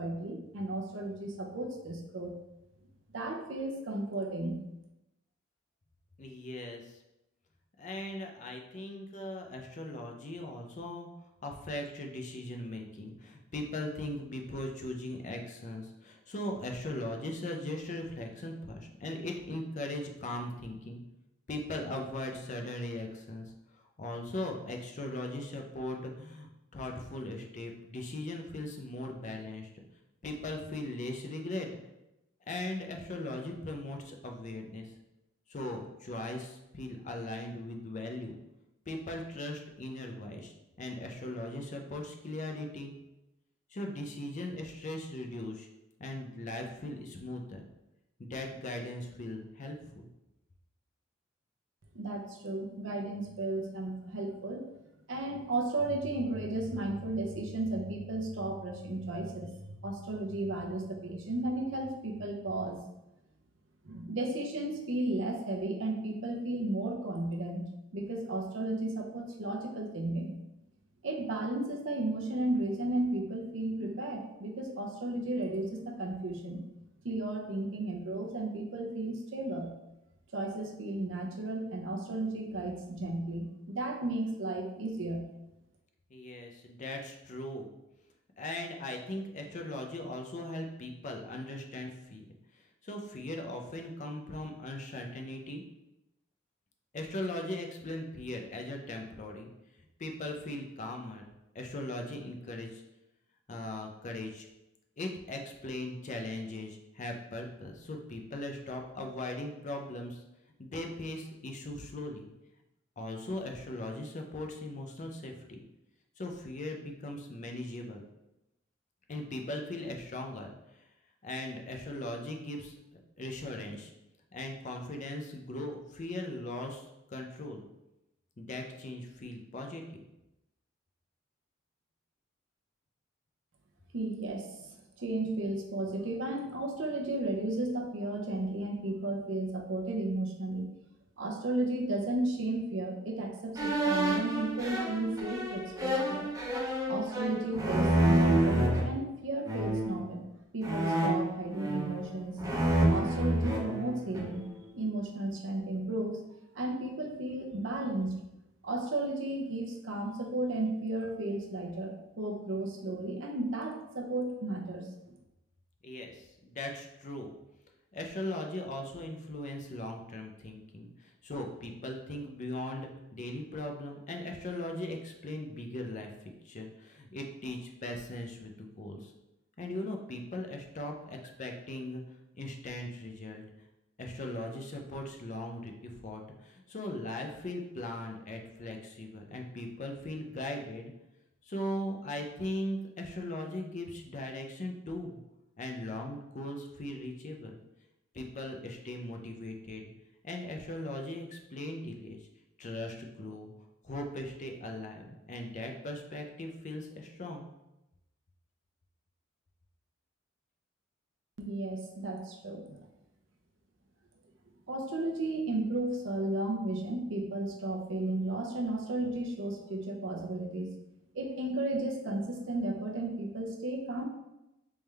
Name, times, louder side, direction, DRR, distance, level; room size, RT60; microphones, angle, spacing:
voice 1, 0.0-2.4 3.1-4.6 51.9-54.6 55.1-62.8 63.8-67.6 67.9-70.3 71.0-76.6 77.0-79.7 80.3-85.2 133.9-140.7 141.2-146.3 146.9-150.2 150.5-152.4 152.9-154.4 154.7-156.2 156.5-158.1 158.6-164.8 211.4-212.9 214.7-220.7 221.1-224.1, right 2 dB, 75° right, 2 dB, 0.7 m, -34 dB
voice 2, 6.2-7.0 7.8-11.1 11.4-21.0 21.5-29.8 30.2-31.7 32.5-35.0 35.5-38.4 38.9-42.9 43.7-45.7 46.0-47.6 48.2-50.1 86.1-87.7 88.4-92.2 92.5-95.6 96.9-99.5 100.0-101.3 101.5-102.8 103.5-104.5 105.0-110.2 110.6-112.3 113.0-115.6 116.2-118.0 119.1-120.5 120.7-120.8 121.2-123.9 124.3-127.6 128.4-130.0 165.8-167.3 167.9-179.1 179.6-182.0 182.3-183.4 184.0-190.9 191.4-195.2 195.6-197.6 198.1-199.8 200.2-202.2 202.6-203.5 203.8-207.5, left 1 dB, 40° left, 3 dB, 0.5 m, -39 dB
sound 1, 143.6-148.8 149.5-150.0 150.6-152.1 152.4-154.4, right 1 dB, 20° right, 0.7 m, -29 dB
3.5 x 3.3 x 3.2 m, 0.90 s
head